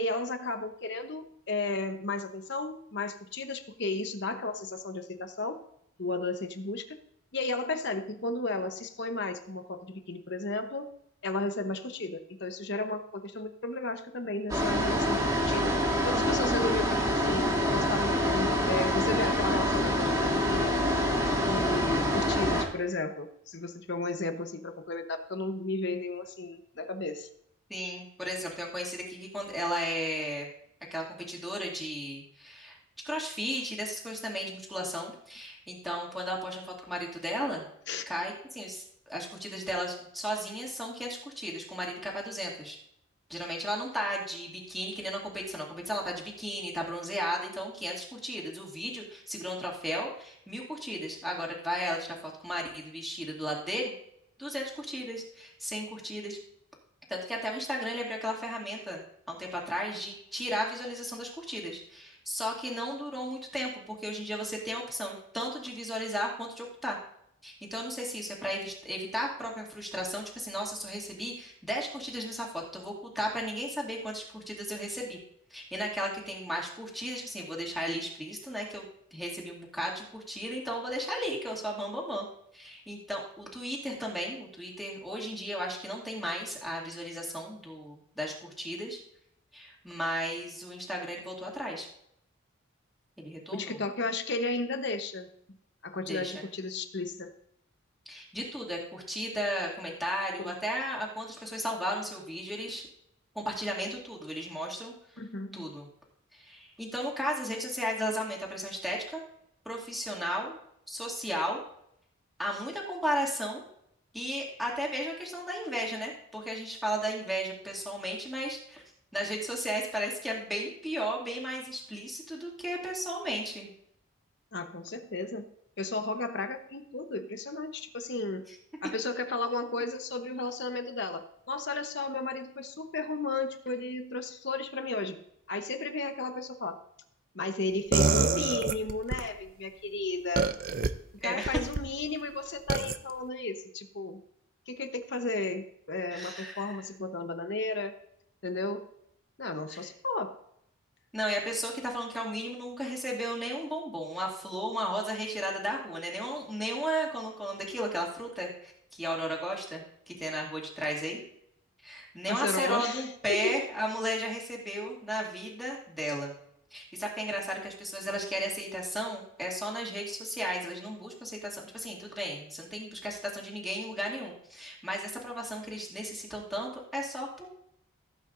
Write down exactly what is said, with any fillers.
elas acabam querendo é, mais atenção, mais curtidas, porque isso dá aquela sensação de aceitação que o adolescente busca. E aí ela percebe que quando ela se expõe mais com uma foto de biquíni, por exemplo, ela recebe mais curtida. Então isso gera uma, uma questão muito problemática também nessa questão de curtida. Então as pessoas elogiam é, você vê aquela foto de curtidas, por exemplo. Se você tiver um exemplo assim para complementar, porque eu não me vejo nenhum assim na cabeça. Sim, por exemplo, tem uma conhecida aqui que quando ela é aquela competidora de, de crossfit e dessas coisas também, de musculação. Então, quando ela posta a foto com o marido dela, cai, assim, as curtidas dela sozinhas são quinhentas curtidas, com o marido cai pra duzentas. Geralmente ela não tá de biquíni, que nem na competição. Na competição ela tá de biquíni, tá bronzeada, então quinhentas curtidas. O vídeo, segurando o troféu, mil curtidas. Agora vai ela tirar foto com o marido vestida do lado dele, duzentas curtidas, cem curtidas. Tanto que até o Instagram ele abriu aquela ferramenta, há um tempo atrás, de tirar a visualização das curtidas. Só que não durou muito tempo, porque hoje em dia você tem a opção tanto de visualizar quanto de ocultar. Então eu não sei se isso é para evitar a própria frustração, tipo assim, nossa, eu só recebi dez curtidas nessa foto, então eu vou ocultar para ninguém saber quantas curtidas eu recebi. E naquela que tem mais curtidas, tipo assim, vou deixar ali explícito, né, que eu recebi um bocado de curtida, então eu vou deixar ali, que eu sou a bambambam. Então, o Twitter também, o Twitter, hoje em dia eu acho que não tem mais a visualização do, das curtidas, mas o Instagram ele voltou atrás. Ele retornou. O TikTok eu acho que ele ainda deixa a quantidade deixa. de curtidas explícita. De tudo, é curtida, comentário, até a, a quantas pessoas salvaram o seu vídeo, eles, compartilhamento, tudo, eles mostram uhum. tudo. Então, no caso, as redes sociais, elas aumentam a pressão estética, profissional, social, há muita comparação e até mesmo a questão da inveja, né? Porque a gente fala da inveja pessoalmente, mas nas redes sociais parece que é bem pior, bem mais explícito do que pessoalmente. Ah, com certeza. O pessoal roga a praga em tudo, impressionante. Tipo assim, a pessoa quer falar alguma coisa sobre o relacionamento dela. Nossa, olha só, meu marido foi super romântico, ele trouxe flores pra mim hoje. Aí sempre vem aquela pessoa falar, mas ele fez o mínimo, né, minha querida? O cara faz o mínimo e você tá aí falando isso. Tipo, o que, que ele tem que fazer? É, uma performance plantando bananeira, entendeu? Não, não só se for. Não, e a pessoa que tá falando que é o mínimo nunca recebeu nenhum bombom, uma flor, uma rosa retirada da rua, né? Nenhum, nenhuma, como quando daquilo, aquela fruta que a Aurora gosta, que tem na rua de trás aí. Nem uma acerola de um pé a mulher já recebeu na vida dela. E sabe o que é engraçado? Que as pessoas elas querem aceitação é só nas redes sociais, elas não buscam aceitação. Tipo assim, tudo bem, você não tem que buscar aceitação de ninguém em lugar nenhum. Mas essa aprovação que eles necessitam tanto é só por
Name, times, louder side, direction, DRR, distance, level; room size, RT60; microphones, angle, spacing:
voice 1, 0.0-5.6 6.0-6.9 7.3-10.9 11.2-20.7 21.4-27.3 37.9-38.0 93.5-95.3 95.8-97.3 100.4-100.5 105.2-105.7 124.5-125.4 125.8-128.5 128.8-135.2 135.5-136.8 137.3-140.5 141.1-144.2 144.7-147.9 148.4-148.8 149.4-150.3 162.3-163.6, left 3 dB, 55° left, 7 dB, 1.0 m, -34 dB
sound 1, 14.5-22.6, equal, 15° right, 2.2 m, -26 dB
voice 2, 27.7-30.5 30.9-32.8 33.0-37.7 38.1-42.8 43.3-53.9 54.4-56.4 57.1-59.0 59.3-67.0 67.4-75.2 75.5-78.8 79.1-82.3 82.5-89.0 89.5-91.9 93.2-93.8 96.1-96.4 98.1-102.8 103.3-104.9 105.5-105.9 106.3-109.2 109.6-110.6 110.9-111.6 112.4-113.6 114.1-118.8 119.1-123.7 141.2-141.6 146.1-146.8 149.7-149.8 151.1-161.2 161.8-166.3 166.7-177.4, equal, ahead, -3 dB, 2.4 m, -35 dB
sound 2, 137.9-139.3 140.4-140.9 141.5-141.8 142.7-143.0, right 4 dB, 45° right, 0.5 m, -26 dB
16.0 x 8.5 x 2.7 m, 0.72 s
head